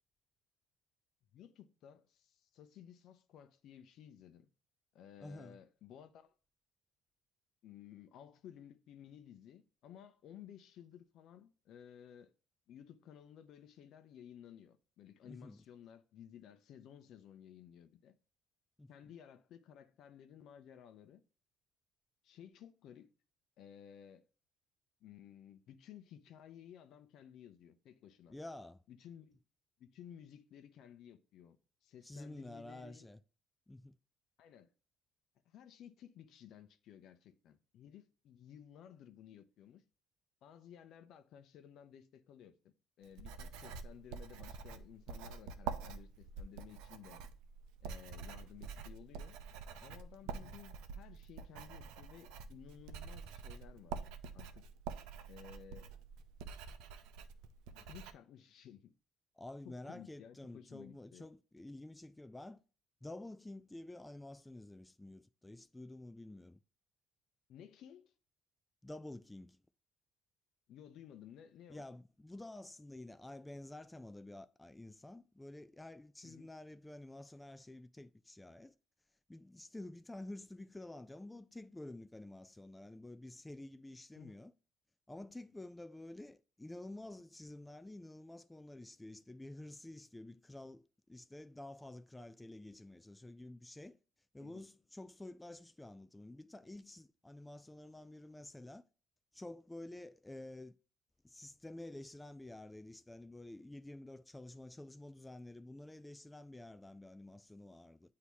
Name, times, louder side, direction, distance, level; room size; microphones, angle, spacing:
voice 1, 1.3-4.5 4.9-6.3 7.6-12.3 12.7-18.1 18.9-21.2 22.2-23.1 23.6-24.2 25.0-28.4 28.9-29.4 29.8-31.6 31.8-33.1 34.4-34.7 35.5-39.8 40.4-42.6 43.0-47.2 47.8-49.4 49.8-54.1 54.3-54.7 55.3-55.9 57.7-58.9 59.6-61.3 67.5-68.1 70.7-71.8 76.2-76.5 84.2-84.4 94.4-94.6, left 9 dB, 70° left, 0.7 m, -56 dB
voice 2, 5.2-5.6 15.2-15.6 18.8-18.9 28.3-28.8 32.0-33.2 33.7-34.0 50.2-50.6 59.4-62.6 63.0-66.6 68.8-69.6 71.7-78.8 79.3-84.5 85.1-94.0 94.3-98.9 99.3-100.8 101.2-108.2, left 1 dB, 10° left, 0.3 m, -50 dB
Writing, 43.0-58.1, right 5 dB, 85° right, 0.5 m, -47 dB
8.2 x 2.8 x 4.6 m
supercardioid pair, 85°, 0 cm